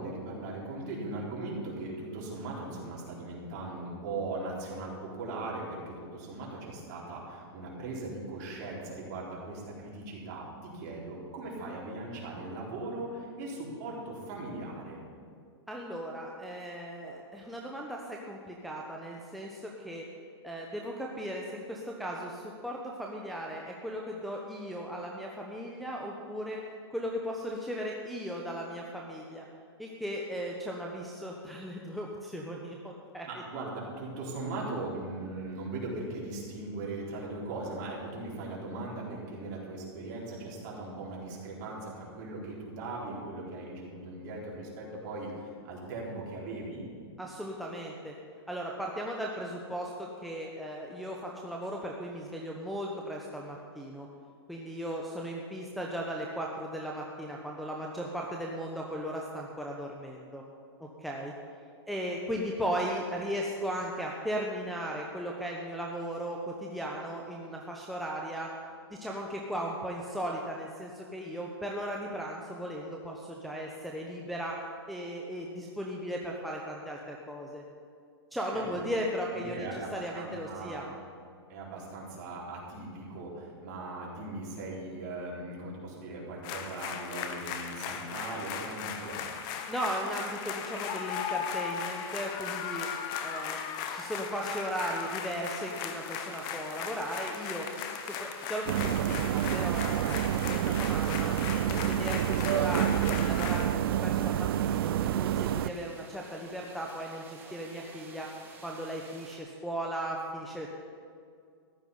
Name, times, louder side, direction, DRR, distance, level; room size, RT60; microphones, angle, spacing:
voice 1, 0.0-15.0 33.3-46.9 78.5-78.8 79.3-80.9 81.5-89.3, right 2 dB, 40° right, -4 dB, 4.1 m, -39 dB
voice 2, 15.7-20.0 20.4-26.6 26.9-29.4 29.8-33.3 47.2-48.1 48.5-54.1 54.5-60.4 60.8-61.3 61.9-68.5 69.0-74.6 74.9-77.6 78.3-80.8 89.7-92.9 93.2-97.7 98.0-101.3 101.6-108.3 108.6-110.7, equal, ahead, -2 dB, 0.9 m, -37 dB
sound 1, 86.4-103.7, left 7 dB, 30° left, 1.0 m, -37 dB
sound 2, 94.9-109.4, right 4 dB, 15° right, 1.8 m, -53 dB
sound 3, 98.7-105.7, right 11 dB, 60° right, 0.4 m, -28 dB
14.5 x 11.0 x 5.5 m, 2.2 s
hypercardioid pair, 150°, 14 cm